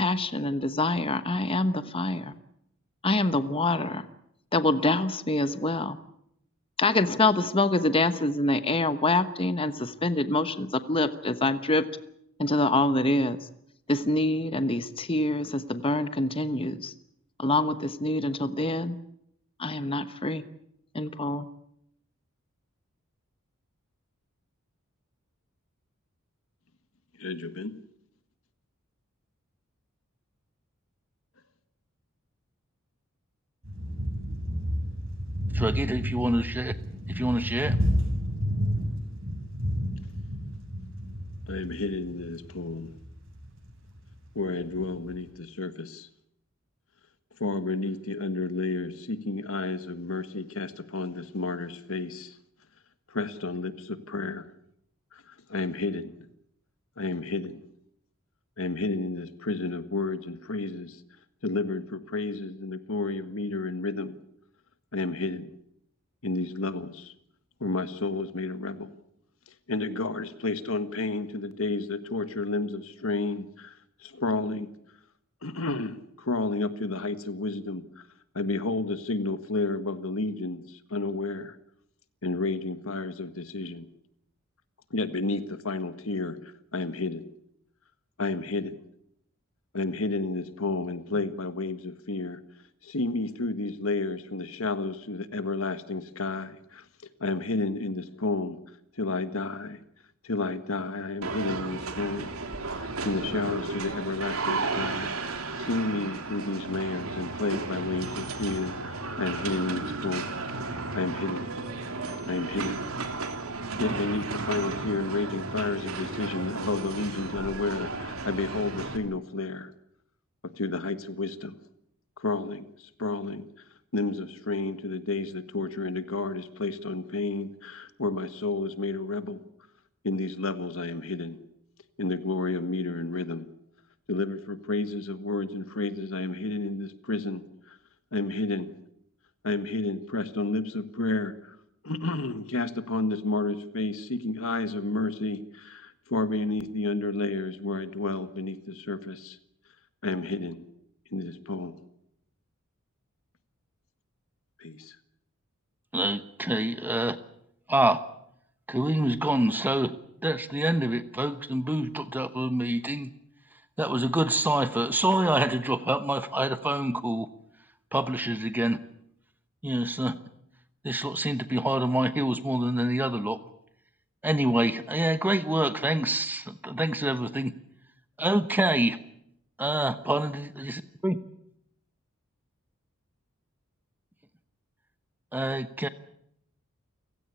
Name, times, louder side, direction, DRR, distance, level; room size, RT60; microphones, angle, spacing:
voice 1, 0.0-2.3 3.0-4.0 4.5-6.0 6.8-11.8 12.4-13.4 13.9-16.9 17.4-19.0 19.6-20.4 20.9-21.5, left 2 dB, 25° left, 12 dB, 1.1 m, -26 dB
voice 2, 27.2-27.7 41.5-42.9 44.4-46.1 47.4-52.4 53.1-54.5 55.1-56.1 57.0-57.6 58.6-61.0 61.4-64.2 64.9-65.5 66.2-67.1 67.6-68.9 69.7-74.7 75.4-78.0 78.4-81.6 82.2-83.9 84.9-86.4 86.7-87.3 88.2-88.8 89.7-92.4 92.8-96.9 97.2-98.6 99.0-99.8 100.2-102.3 102.8-110.3 110.9-111.5 112.3-112.8 113.8-119.7 120.6-121.5 122.2-122.6 123.0-123.4 123.9-129.4 130.0-131.4 132.0-133.5 134.1-137.4 137.7-137.8 138.1-138.7 139.4-141.6 141.8-149.4 150.0-150.6 151.1-151.7 154.6-155.0, left 3 dB, 75° left, 12 dB, 1.7 m, -31 dB
sound 1, 33.6-45.1, equal, 65° right, 7.8 m, -31 dB
voice 3, 35.5-36.8 37.1-37.8 155.9-157.2 157.7-158.0 158.7-159.9 160.2-163.1 163.8-167.3 167.9-168.8 169.6-170.1 170.8-173.4 174.2-177.5 178.2-179.0 179.6-181.2 185.3-185.9, right 1 dB, 10° right, 12 dB, 1.0 m, -26 dB
sound 2, 101.2-119.0, right 3 dB, 85° right, 3.2 m, -34 dB
30.0 x 16.5 x 8.4 m, 0.73 s
head